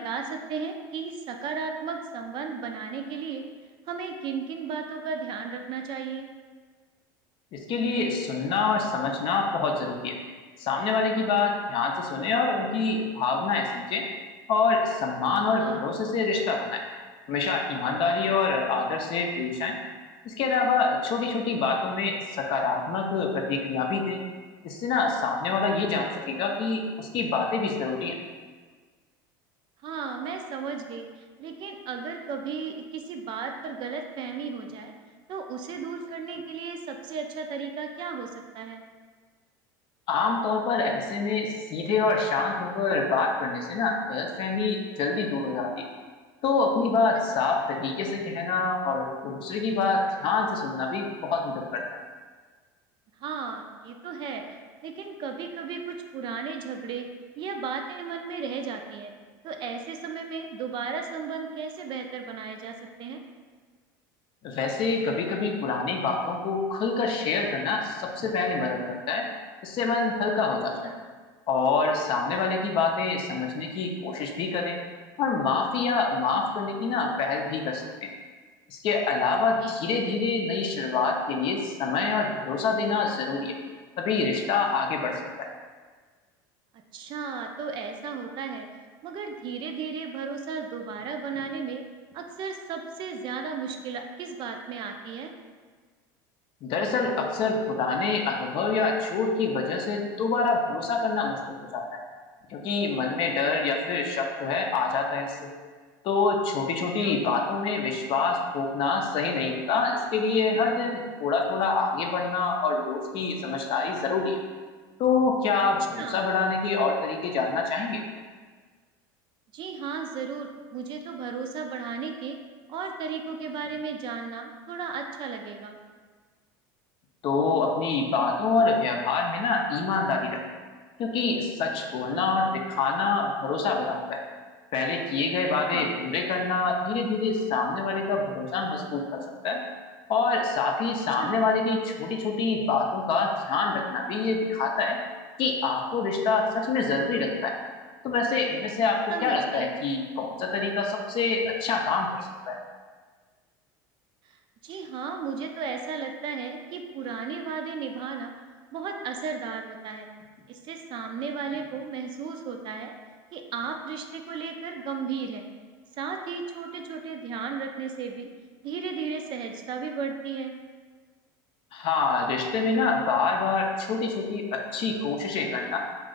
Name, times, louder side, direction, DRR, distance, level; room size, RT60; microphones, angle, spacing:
voice 1, 0.0-3.5 3.9-6.3 15.6-15.9 26.4-26.5 29.8-34.9 35.3-38.8 47.4-47.5 53.2-57.1 57.4-59.1 59.4-62.7 63.0-63.2 70.8-71.0 79.6-80.0 86.9-88.7 89.0-91.8 92.1-95.3 107.0-107.1 116.0-116.2 119.5-122.4 122.7-125.8 135.7-135.9 141.2-141.4 149.1-149.7 154.6-158.3 158.7-160.1 160.5-162.9 163.3-165.4 166.0-168.3 168.6-170.5, right 5 dB, 45° right, 4 dB, 0.4 m, -34 dB
voice 2, 7.5-10.2 10.6-14.0 14.5-16.8 17.3-19.8 20.3-24.2 24.6-28.2 40.1-45.9 46.4-51.8 64.4-69.3 69.6-70.7 71.5-74.8 75.2-78.1 78.7-83.6 84.0-85.5 96.6-101.4 101.7-102.0 102.5-105.5 106.0-114.4 115.0-118.0 127.2-130.4 131.0-134.2 134.7-139.6 140.1-145.0 145.4-147.5 148.0-152.6 171.7-175.8, left 4 dB, 50° left, 2 dB, 0.5 m, -26 dB
2.5 x 2.3 x 3.7 m, 1.5 s
hypercardioid pair, 90°, 11 cm